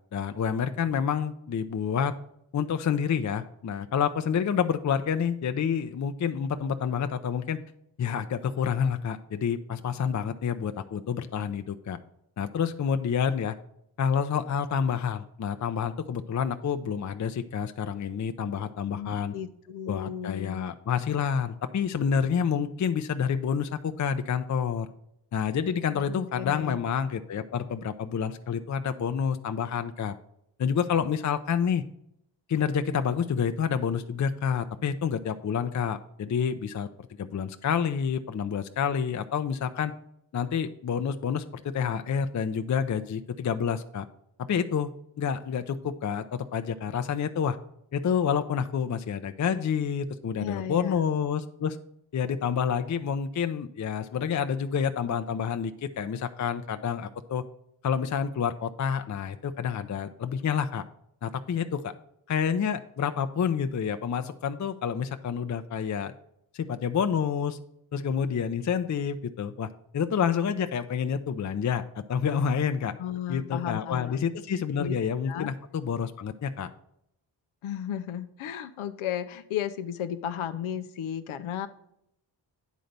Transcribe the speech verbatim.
Dan U M R kan memang dibuat untuk sendiri ya. Nah, kalau aku sendiri kan udah berkeluarga nih, jadi mungkin empet-empetan banget atau mungkin ya agak kekurangan lah, Kak. Jadi pas-pasan banget nih ya buat aku tuh bertahan hidup, Kak. Nah, terus kemudian ya, kalau soal tambahan, nah tambahan tuh kebetulan aku belum ada sih, Kak, sekarang ini Oh tambahan-tambahan gitu. buat kayak penghasilan. Tapi sebenarnya mungkin bisa dari bonus aku, Kak, di kantor. Nah, jadi di kantor itu Oke. kadang memang gitu ya, per beberapa bulan sekali itu ada bonus tambahan, Kak. Dan juga kalau misalkan nih, kinerja kita bagus juga itu ada bonus juga, Kak, tapi itu nggak tiap bulan, Kak. Jadi bisa per tiga bulan sekali, per enam bulan sekali, atau misalkan nanti bonus-bonus seperti T H R dan juga gaji ke tiga belas, Kak. Tapi ya itu, nggak nggak cukup, Kak, tetep aja, Kak, rasanya itu, wah, itu walaupun aku masih ada gaji, terus kemudian Iya ada iya. bonus, terus ya ditambah lagi mungkin ya sebenarnya ada juga ya tambahan-tambahan dikit kayak misalkan kadang aku tuh kalau misalkan keluar kota, nah itu kadang ada lebihnya lah, Kak. Nah tapi ya itu, Kak, kayaknya berapapun gitu ya pemasukan tuh kalau misalkan udah kayak sifatnya bonus, terus kemudian insentif gitu, wah itu tuh langsung aja kayak pengennya tuh belanja atau enggak main, Kak, Oh, gitu, paham Kak. Wah di paham. situ sih sebenarnya ya Iya. mungkin aku tuh boros bangetnya, Kak. Oke, iya sih bisa dipahami sih karena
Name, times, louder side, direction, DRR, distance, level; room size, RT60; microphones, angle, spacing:
voice 1, 0.1-2.1 2.5-7.6 8.0-12.0 12.4-13.6 14.0-19.3 19.9-24.9 25.3-30.1 30.6-31.8 32.5-36.9 37.2-39.9 40.3-44.0 44.4-44.9 45.2-47.6 47.9-51.8 52.1-57.4 57.8-60.8 61.2-61.9 62.3-66.1 66.5-67.6 67.9-73.0 73.3-76.7, left 7 dB, 40° left, 8 dB, 0.5 m, -28 dB
voice 2, 18.9-20.6 25.9-26.8 50.4-51.0 73.0-74.3 74.8-74.9 75.2-75.5 77.6-81.7, left 9 dB, 85° left, 10 dB, 0.6 m, -34 dB
9.2 x 3.9 x 6.6 m, 0.76 s
cardioid pair, 60°, 47 cm